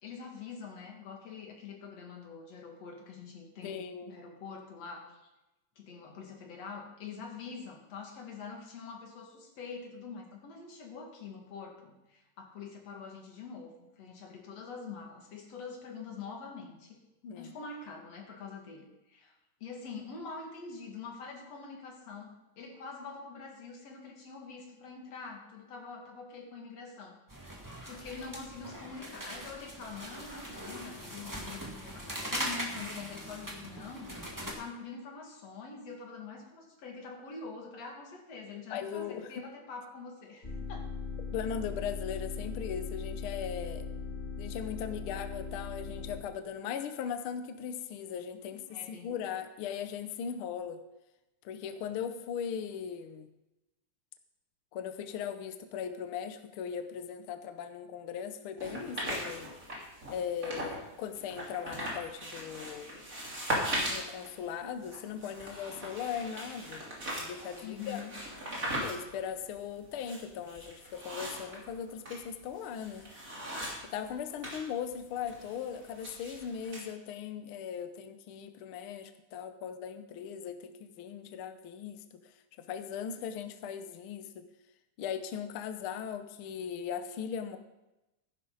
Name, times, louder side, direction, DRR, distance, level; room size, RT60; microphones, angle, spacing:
voice 1, 0.0-3.8 4.1-5.2 5.8-17.0 17.3-27.2 27.4-34.1 34.4-40.9 48.5-49.1 67.6-68.2, left 5 dB, 55° left, 1 dB, 3.1 m, -45 dB
voice 2, 3.6-4.1 17.2-17.5 31.4-31.5 38.7-39.4 41.3-43.8 44.4-50.8 51.4-53.3 54.7-59.5 60.1-63.0 63.7-66.8 67.2-68.0 68.8-73.1 73.8-82.2 82.6-84.5 85.0-87.6, left 8 dB, 85° left, 9 dB, 1.1 m, -39 dB
sound 1, 27.3-34.5, equal, 10° right, 1.1 m, -40 dB
sound 2, 40.4-46.2, left 4 dB, 30° left, 0.9 m, -39 dB
sound 3, 58.6-60.8 61.2-74.6 74.9-76.8, equal, 25° right, 3.4 m, -39 dB
15.0 x 11.0 x 4.0 m, 0.97 s
omnidirectional pair, 3.6 m